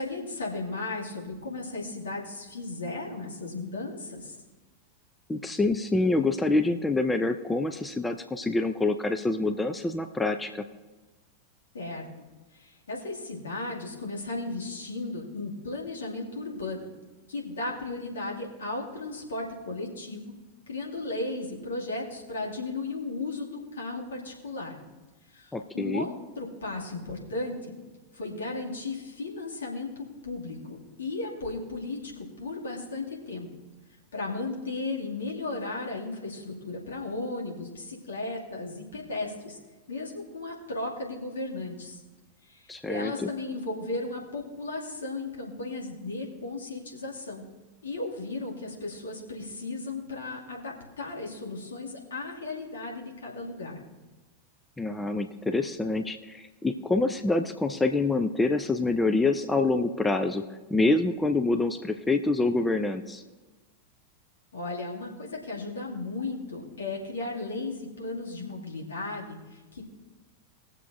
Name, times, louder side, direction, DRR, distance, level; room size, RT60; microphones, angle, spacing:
voice 1, 0.0-4.4 11.7-12.1 12.5-16.9 17.3-20.2 20.7-24.7 25.3-27.7 28.1-32.1 32.4-33.5 34.1-39.6 39.9-42.0 42.4-47.4 47.8-53.8 64.5-69.9, left 2 dB, 65° left, -3 dB, 2.5 m, -35 dB
voice 2, 5.3-10.7 25.5-26.1 42.7-43.3 54.8-60.4 60.7-63.2, left 2 dB, 10° left, 7 dB, 0.5 m, -26 dB
21.0 x 7.2 x 2.7 m, 1.2 s
figure-of-eight pair, 90°, 0 cm